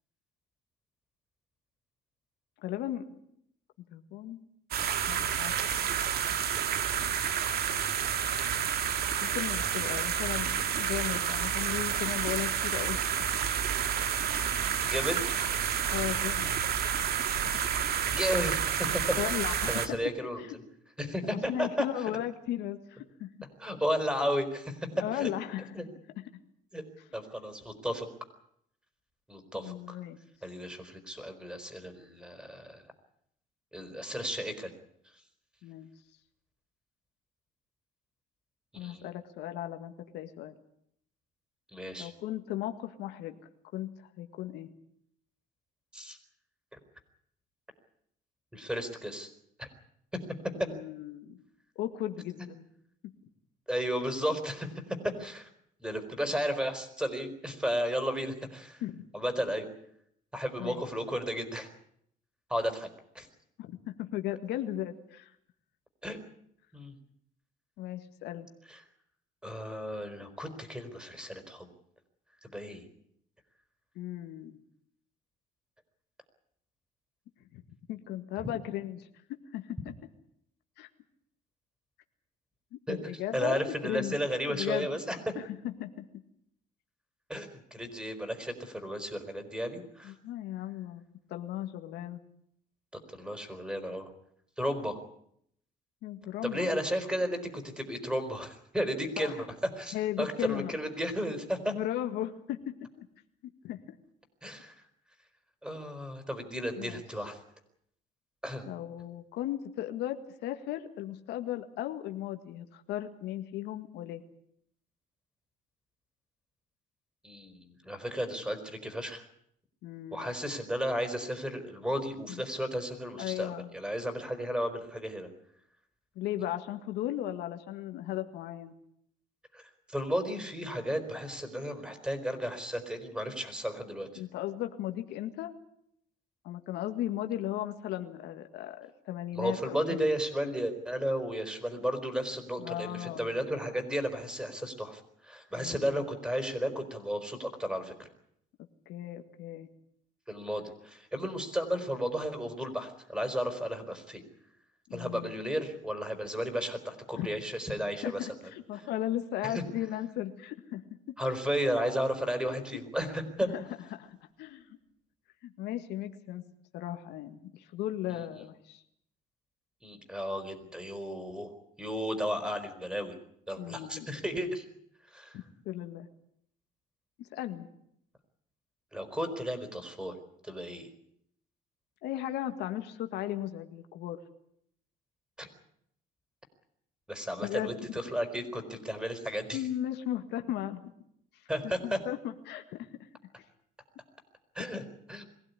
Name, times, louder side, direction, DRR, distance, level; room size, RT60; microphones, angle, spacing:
voice 1, 2.6-3.1 3.9-4.4 5.1-5.5 9.2-13.0 15.9-16.6 19.2-20.0 20.5-20.6 21.3-23.3 25.0-25.7 26.2-26.3 29.5-30.2 35.6-35.9 38.7-40.6 42.0-43.4 43.7-44.7 50.5-51.4 51.8-52.6 53.0-53.1 58.8-59.0 60.6-60.8 63.6-65.3 67.8-68.5 74.0-74.6 77.5-77.6 77.9-79.1 79.5-79.8 80.8-80.9 82.7-84.1 84.5-84.9 85.4-86.1 90.0-91.0 91.3-92.2 96.0-96.8 99.2-99.4 99.9-100.7 101.7-103.1 103.6-104.0 106.8-107.0 108.6-114.2 119.8-120.3 122.3-122.4 123.2-123.7 126.2-128.7 134.2-135.6 136.4-140.1 142.6-143.3 145.6-146.0 148.9-149.7 154.9-155.4 157.1-157.3 158.0-160.8 162.7-162.8 163.4-164.7 165.4-166.4 166.7-168.8 173.6-174.1 175.3-176.1 177.2-177.7 182.0-184.2 187.4-187.7 189.5-190.9 191.6-192.9, left 12 dB, 85° left, 7 dB, 1.9 m, -36 dB
main street fountain, 4.7-19.9, right 8 dB, 65° right, 2.3 m, -30 dB
voice 2, 14.8-15.2 18.0-19.3 19.7-20.6 21.0-21.9 23.6-25.3 25.7-25.9 26.7-26.8 27.1-28.1 29.3-29.7 30.4-32.8 33.7-34.7 38.7-39.1 41.7-42.1 45.9-46.2 48.5-49.3 49.6-49.7 50.6-50.7 53.7-55.5 55.8-58.8 59.1-59.7 60.3-61.7 62.5-62.9 63.1-63.3 66.0-66.2 66.7-67.0 68.7-68.8 69.4-71.7 72.4-72.8 82.9-85.3 87.3-90.1 93.1-94.1 94.6-95.0 96.4-101.7 104.4-104.7 105.6-107.4 108.4-108.7 117.2-119.3 120.1-125.3 129.5-134.1 139.3-148.1 150.3-154.2 154.9-158.3 159.4-159.6 161.2-163.5 168.1-168.2 169.8-171.5 171.8-173.2 173.5-174.6 175.1-175.4 178.9-180.2 180.4-180.9 185.4-185.5 187.1-189.6 191.5-192.0 194.5-194.8 195.1-195.2, equal, 5° right, 8 dB, 4.9 m, -33 dB
22.5 x 16.0 x 9.9 m, 0.71 s
cardioid pair, 110°, 17 cm